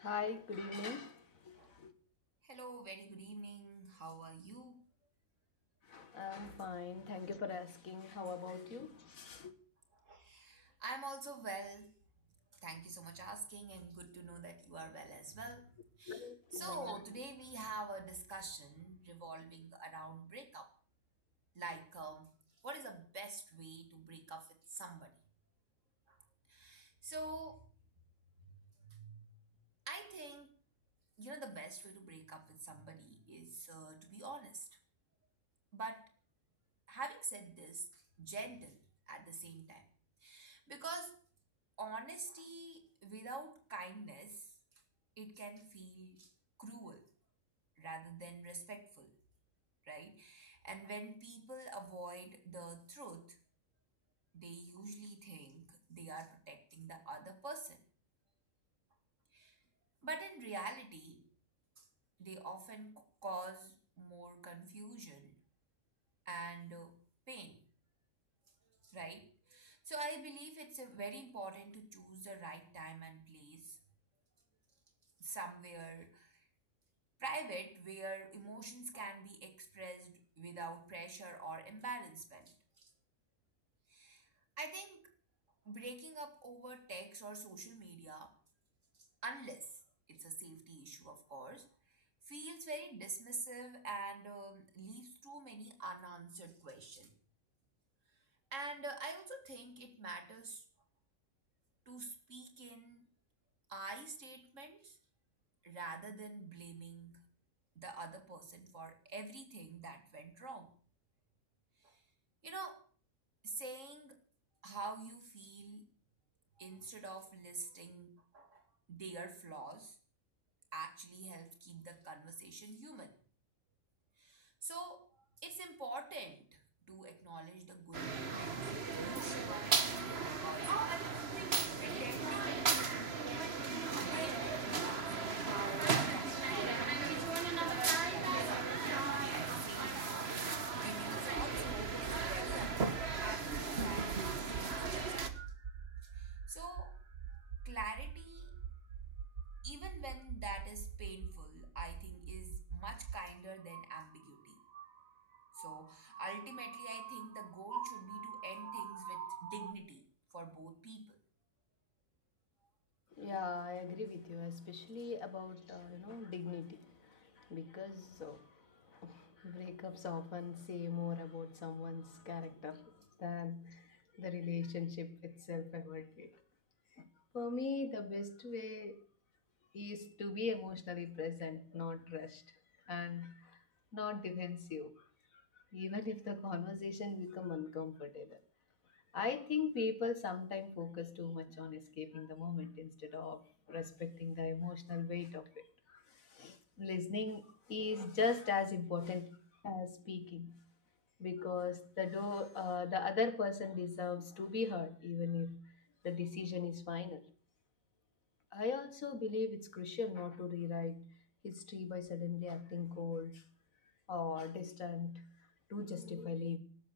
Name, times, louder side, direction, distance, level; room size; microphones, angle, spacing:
voice 1, 0.0-1.9 5.9-9.5 16.1-17.0 163.2-168.5 168.9-172.9 173.2-173.8 174.2-176.3 177.0-177.1 177.3-179.0 179.7-182.4 182.9-183.4 183.9-184.9 185.7-188.4 189.1-193.4 193.7-195.4 195.9-196.0 196.3-199.4 199.6-200.6 201.2-205.6 206.0-207.2 208.5-211.1 211.4-213.4 214.1-215.3 215.7-216.6, left 5 dB, 85° left, 2.0 m, -40 dB
voice 2, 2.4-4.8 6.9-7.0 9.9-11.9 12.5-20.7 21.5-22.3 22.6-25.1 26.1-26.2 26.5-27.7 28.5-29.3 29.9-30.5 31.2-34.7 35.7-36.1 36.9-38.8 39.1-39.8 40.2-41.2 41.8-44.5 45.2-46.3 46.6-47.0 47.8-49.1 49.8-53.4 54.3-57.8 59.3-59.6 60.0-61.2 61.8-61.9 62.2-65.3 66.3-67.0 67.3-67.6 68.8-73.8 75.2-76.5 77.2-82.9 83.9-84.3 84.6-85.1 85.6-88.4 89.2-89.8 90.1-97.1 98.5-100.6 101.9-103.1 103.7-105.0 105.6-107.2 107.8-110.7 111.8-112.0 112.4-112.9 113.4-114.2 114.6-115.8 116.6-120.0 120.7-123.2 124.2-125.0 125.4-126.6 126.9-129.8 130.2-131.1 131.8-132.7 134.0-135.4 136.1-137.6 138.1-138.5 139.1-145.4 146.0-147.0 147.6-148.5 149.6-154.6 155.6-160.0 160.3-161.2 165.0-165.1, right 3 dB, 65° right, 2.8 m, -47 dB
sound 1, 127.9-145.3, right 5 dB, 50° right, 1.6 m, -36 dB
sound 2, 141.4-153.2 153.6-159.7, right 7 dB, 85° right, 1.4 m, -45 dB
15.0 x 12.5 x 7.0 m
omnidirectional pair, 1.4 m